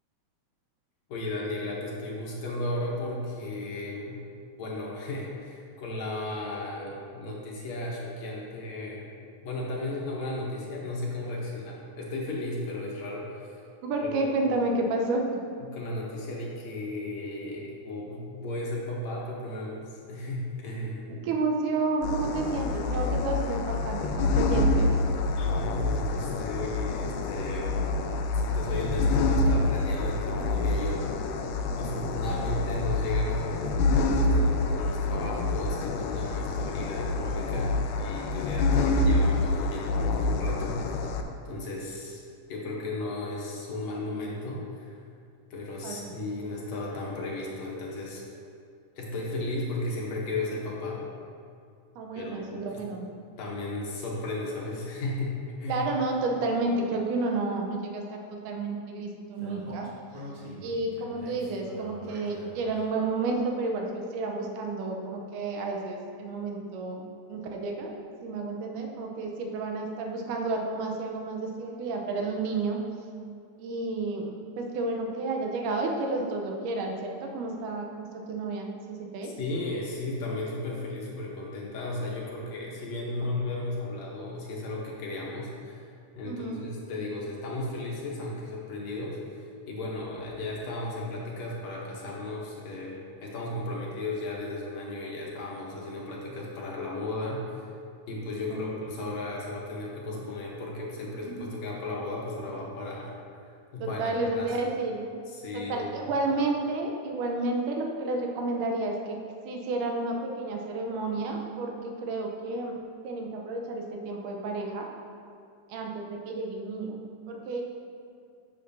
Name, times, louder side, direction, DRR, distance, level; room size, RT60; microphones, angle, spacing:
voice 1, 1.1-9.1 9.4-13.5 14.0-14.3 15.6-21.0 25.3-27.7 28.3-31.1 31.8-40.8 41.5-42.2 42.5-45.0 45.5-48.2 49.0-51.0 52.1-52.8 53.4-55.9 79.2-85.9 86.2-97.6 98.1-103.1 103.7-104.7 105.3-105.7, left 2 dB, 65° left, -3 dB, 2.1 m, -35 dB
voice 2, 13.8-15.4 21.2-25.0 31.9-32.4 45.8-46.1 52.0-53.1 55.7-59.9 60.6-67.0 67.3-72.8 73.6-79.3 86.2-86.6 98.2-98.6 103.8-105.1 105.5-109.2 109.5-114.9 115.7-117.6, right 2 dB, 85° right, 1 dB, 2.3 m, -31 dB
sound 1, 22.0-41.2, left 2 dB, 85° left, 2.1 m, -27 dB
Speech, 59.4-62.8, equal, 40° right, 1.1 m, -44 dB
10.0 x 6.7 x 2.7 m, 2.4 s
omnidirectional pair, 3.6 m